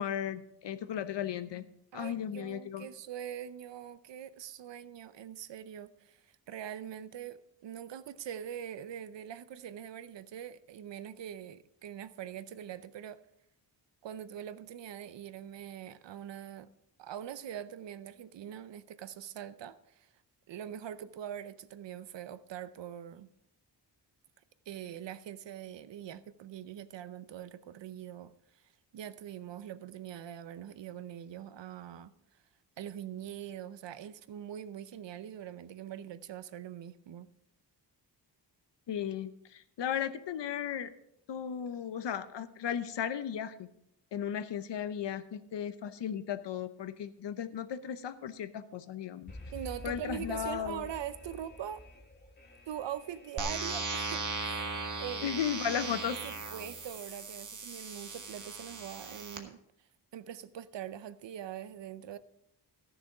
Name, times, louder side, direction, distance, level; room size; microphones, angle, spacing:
voice 1, 0.0-1.7 1.9-2.9 38.9-40.9 41.3-43.7 44.1-49.3 49.8-50.9 55.2-56.2, left 9 dB, 80° left, 0.9 m, -35 dB
voice 2, 1.9-13.2 14.0-16.7 17.0-20.1 20.5-23.3 24.7-28.6 28.9-32.1 32.8-37.3 49.5-51.8 52.7-55.4 55.8-56.0 56.2-59.6 60.1-62.2, right 10 dB, 85° right, 0.7 m, -43 dB
Alarm, 49.3-57.0, left 1 dB, 25° left, 2.1 m, -51 dB
sound 1, 53.4-59.4, right 3 dB, 45° right, 1.4 m, -38 dB
14.5 x 7.0 x 4.9 m
wide cardioid pair, 150°, 42 cm